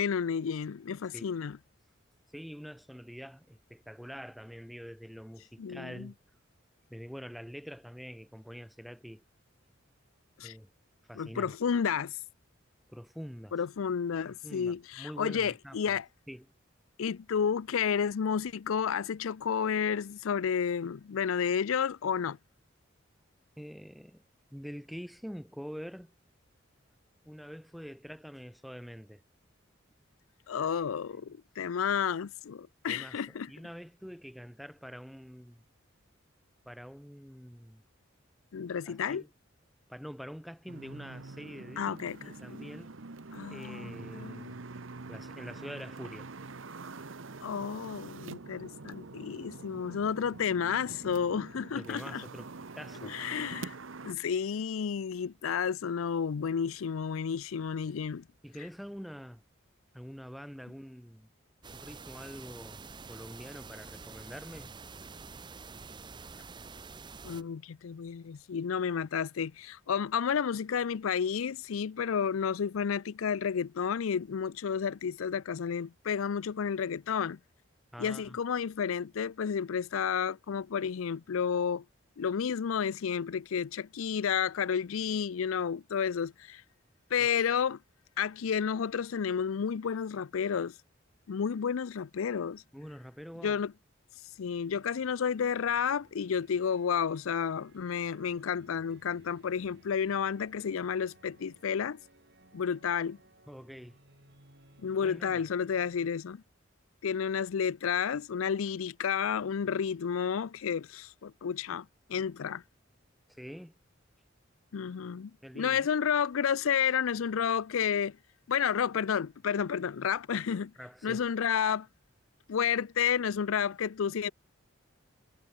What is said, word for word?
Bueno, Neyen, me Sí, fascina. sí, una sonoridad espectacular también, digo, desde lo musical, Sí. desde, bueno, las letras también que componía Cerati, eh, fascinante, Profundas, profundas, profundas, sí. profundas, muy buenas Oye, ¿y, metáforas, a- sí. y tú que eres músico, has hecho covers sobre, bueno, de ellos o no? Eh, del que hice un cover una vez fue de Trátame Suavemente. Oh, temas. Temazo. Y una vez tuve que cantar para un, para un ¿Recital? casting, para, no, para un casting de una serie de Ah, ok, Disney casi. también, eh, la- en la Ciudad de la Furia. Oh, interesantísimo. Es otro temazo. Otro temazo, otro hitazo. Sí, guitazo, no, buenísimo, buenísimo, Neyen. ¿Y tenés alguna, alguna banda, algún ritmo, algo colombiano para recomendarme? Mm, ¿Qué te voy a decir? No me mataste. Am- amo la música de mi país, sí, pero no soy fanática del reggaetón y muchos artistas de acá salen, pegan mucho con el reggaetón. Y así Ah, como diferente, pues siempre está como por ejemplo lo mismo de siempre que Shakira, Karol G, you know, todos esos. Pero aquí en nosotros tenemos muy buenos raperos, muy buenos raperos. muy buenos raperos, Yo wow. no, sí, yo casi no soy de rap y yo digo, wow, o sea, me, me encantan, me encantan. Por ejemplo, hay una banda que se llama Los Petit Felas, brutal, Ok, buen brutal, nombre. solo te voy a decir eso. Tiene unas letras, una lírica, un ritmo que, pf, pucha, entra. Sí, Ujú. qué No es lindo. un rock grosero, no es un rock que, bueno, rock, perdón, perdón, perdón, rap. Rap, No es sí. un rap fuerte, no es un rap que tú sientas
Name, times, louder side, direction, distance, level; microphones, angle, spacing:
voice 1, 0.0-1.6 5.6-6.1 10.4-10.5 11.2-12.2 13.5-16.1 17.0-22.4 30.5-33.5 38.5-39.2 41.8-42.7 43.3-44.5 47.4-52.2 53.0-53.7 54.0-58.2 67.2-77.4 78.0-81.8 82.2-86.6 87.1-87.8 88.2-90.8 91.3-92.6 93.4-93.7 94.4-102.0 102.5-103.2 104.8-106.4 107.0-112.6 114.7-115.3 115.6-118.2 118.5-120.7 121.0-121.9 122.5-124.3, left 7 dB, 90° left, 0.4 m, -31 dB
voice 2, 2.3-6.2 6.9-9.2 10.4-10.7 11.1-11.5 12.9-13.5 14.3-16.0 16.3-16.5 23.6-24.2 24.5-26.1 27.2-29.2 31.1-31.3 32.9-35.6 36.6-37.8 38.8-39.3 39.9-43.0 43.5-44.6 45.1-46.3 51.7-53.2 58.4-59.4 59.9-61.3 61.7-64.7 77.9-78.4 92.7-93.6 103.5-104.0 105.0-105.5 113.3-113.8 115.4-115.9 120.3-120.4 120.8-121.2, equal, ahead, 2.9 m, -46 dB
sound 1, 40.7-54.1, right 3 dB, 75° right, 1.0 m, -45 dB
sound 2, 61.6-67.4, right 4 dB, 20° right, 0.6 m, -47 dB
sound 3, 94.7-106.1, right 1 dB, 55° right, 7.6 m, -61 dB
head